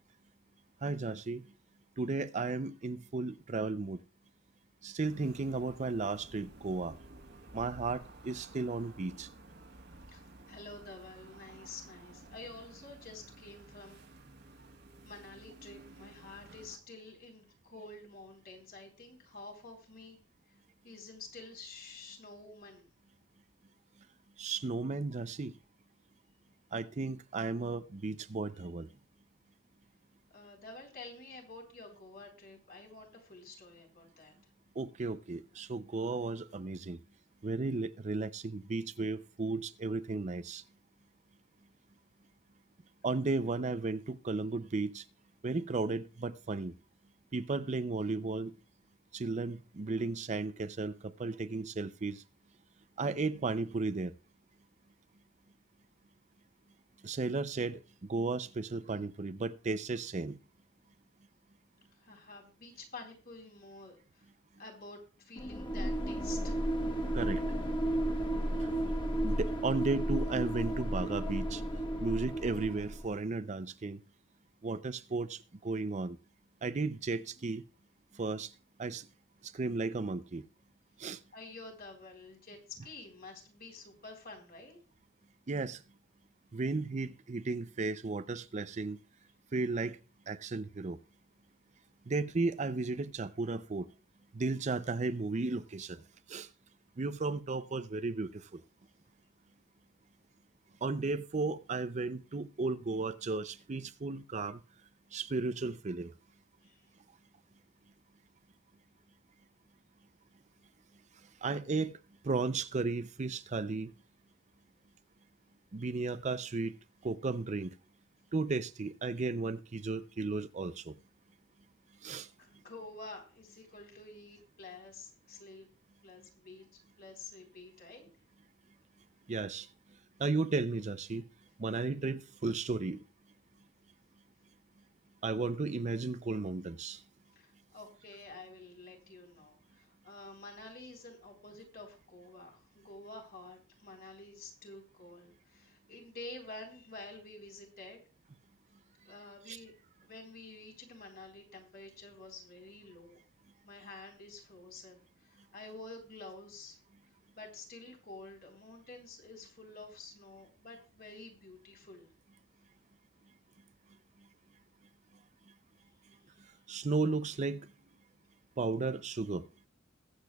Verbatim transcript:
Hi Jashi, today I am in full travel mood. Still thinking about my last trip, Goa. My heart is still on beach. Hello, Dhaval. Nice, nice. I also just came from Manali trip. My heart is still in cold mountains. I think half of me is in still snowman. Snowman Jashi, I think I am a beach boy Dhaval. Uh, Dhaval, tell me about your Goa trip. I want a full story about that. Okay, okay. So Goa was amazing. Very le- relaxing beach wave, foods, everything nice. On day one, I went to Kalangut Beach. Very crowded but funny. People playing volleyball, children building sand castle, couple taking selfies. I ate pani puri there. Sailor said Goa special pani puri, but tasted same. Haha, beach pani puri more about feeling that taste. Correct. D- on day two, I went to Baga Beach. Music everywhere, foreigner dance came, water sports going on. I did jet ski first. I s- screamed like a monkey. Ayo, Dhaval, jet ski must be super fun, right? Yes, wind hit hitting face, water splashing, feel like action hero. Day three, I visited Chapura Fort. Dil Chahta Hai movie location. View from top was very beautiful. On day four, I went to Old Goa Church, peaceful, calm, spiritual feeling. I ate prawns curry, fish thali, biniaka sweet, kokum drink. Too tasty. I gained one kilo kilos also. Goa is equal to eat plus sleep plus beach plus repeat, right? Yes. Now you tell me, Jasi, Manali trip full story. I want to imagine cold mountains. Okay, I will let you know. Uh, Manali is an opposite of Goa. Goa hot, Manali is too cold. In day one, while we visited, uh, we when we reached Manali, temperature was very low. My hand is frozen. I wore gloves, but still cold. Mountains is full of snow, but very beautiful. Snow looks like powder sugar.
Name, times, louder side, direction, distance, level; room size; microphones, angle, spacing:
voice 1, 0.8-1.5 2.0-4.0 4.8-6.9 7.5-9.3 24.4-25.5 26.7-28.9 34.8-37.0 37.4-40.6 43.0-45.0 45.4-46.7 47.3-48.5 49.1-52.2 53.0-54.1 57.0-57.8 58.1-60.4 67.1-67.4 68.6-68.7 69.2-71.6 72.0-74.0 74.6-76.2 76.6-77.6 78.2-78.5 78.8-79.1 79.4-80.4 81.0-81.2 85.5-85.8 86.5-89.0 89.5-90.0 90.3-91.0 92.1-93.9 94.3-96.0 96.3-96.5 97.0-98.6 100.8-104.6 105.1-106.1 111.4-112.0 112.2-113.9 115.7-116.8 117.0-117.7 118.3-121.0 122.0-122.3 129.3-129.7 130.2-131.2 131.6-133.0 135.2-137.0 149.5-149.6 166.7-167.7 168.6-169.5, right 3 dB, 35° right, 0.5 m, -34 dB
sound 1, 5.0-16.8, right 2 dB, 60° right, 1.5 m, -54 dB
voice 2, 10.1-14.0 14.5-14.7 15.0-20.2 20.8-22.9 30.3-34.3 62.0-64.3 64.6-66.6 81.3-84.8 106.6-106.9 122.4-125.7 126.0-126.7 127.0-128.1 137.3-148.0 149.0-149.7 150.0-153.2 153.6-156.8 157.3-162.1 166.2-166.4, left 3 dB, 55° left, 4.0 m, -49 dB
sound 2, 65.4-73.2, right 1 dB, 25° left, 1.2 m, -33 dB
21.5 x 8.1 x 2.3 m
head